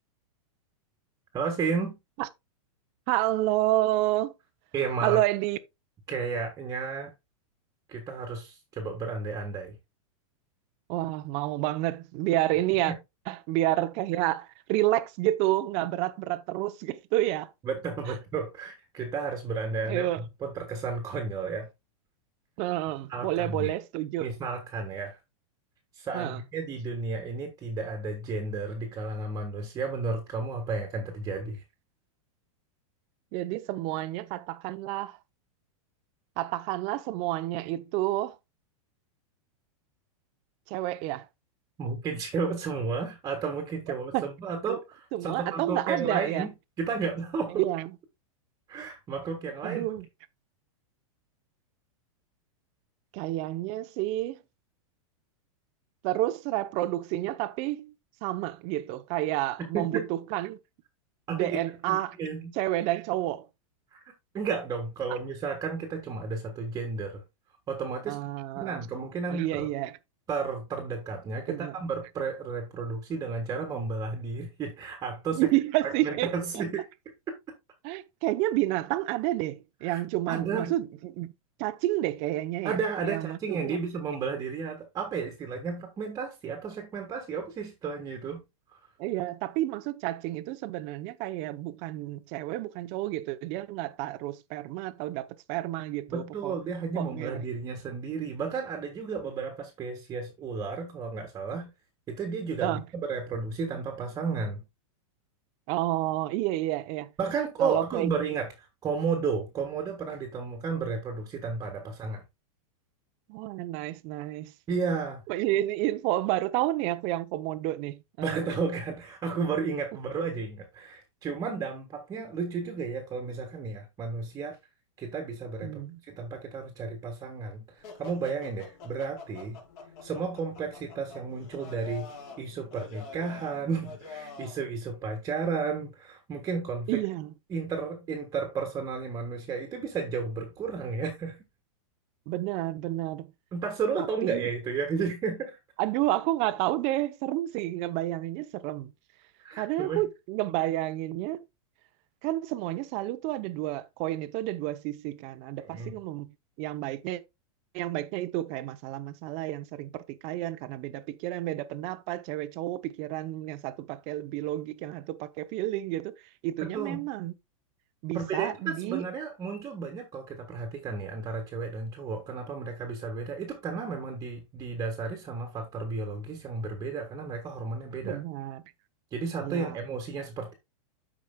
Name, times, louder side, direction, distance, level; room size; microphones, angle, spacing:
voice 1, 1.3-2.0 4.7-5.2 6.1-7.1 7.9-9.8 17.6-21.7 23.1-23.7 24.2-25.2 25.9-31.6 41.8-47.6 48.7-49.8 59.7-60.1 61.3-61.6 61.8-62.5 63.9-64.0 64.3-67.2 67.7-68.2 68.5-69.7 70.3-75.5 75.8-76.8 79.8-80.0 80.3-80.7 82.6-88.4 88.7-88.8 96.1-101.7 102.1-102.8 103.1-104.6 107.2-112.2 114.7-115.2 118.2-124.6 125.0-125.8 126.1-129.6 130.0-137.0 137.5-141.4 143.5-145.6 149.4-150.0 155.6-156.0 166.6-167.0 168.1-178.2 179.1-180.5, right 5 dB, 20° right, 1.4 m, -33 dB
voice 2, 3.1-4.3 5.0-5.6 10.9-12.9 13.3-17.5 18.1-18.2 19.8-20.2 22.6-24.3 26.1-26.4 33.3-35.2 36.4-38.4 40.7-41.3 44.1-44.3 44.7-44.8 45.1-46.5 47.5-47.9 49.6-50.1 53.1-54.4 56.0-57.9 58.2-60.6 61.3-62.1 62.6-63.5 65.1-65.2 68.1-68.9 69.3-70.0 71.5-71.9 75.3-76.6 77.8-81.3 81.6-82.8 83.0-83.8 89.0-96.6 97.0-97.4 102.6-102.8 105.7-107.1 107.6-108.1 113.3-114.5 115.3-118.5 125.6-126.0 136.9-137.3 142.3-143.3 144.0-144.4 145.8-148.9 149.6-151.4 152.2-157.2 157.7-166.2 166.4-167.3 168.0-169.0 178.0-178.6 179.4-179.8, right 16 dB, 35° right, 0.7 m, -30 dB
sound 1, 127.8-134.6, left 5 dB, 50° left, 4.9 m, -46 dB
13.5 x 5.0 x 2.2 m
supercardioid pair, 150°, 18 cm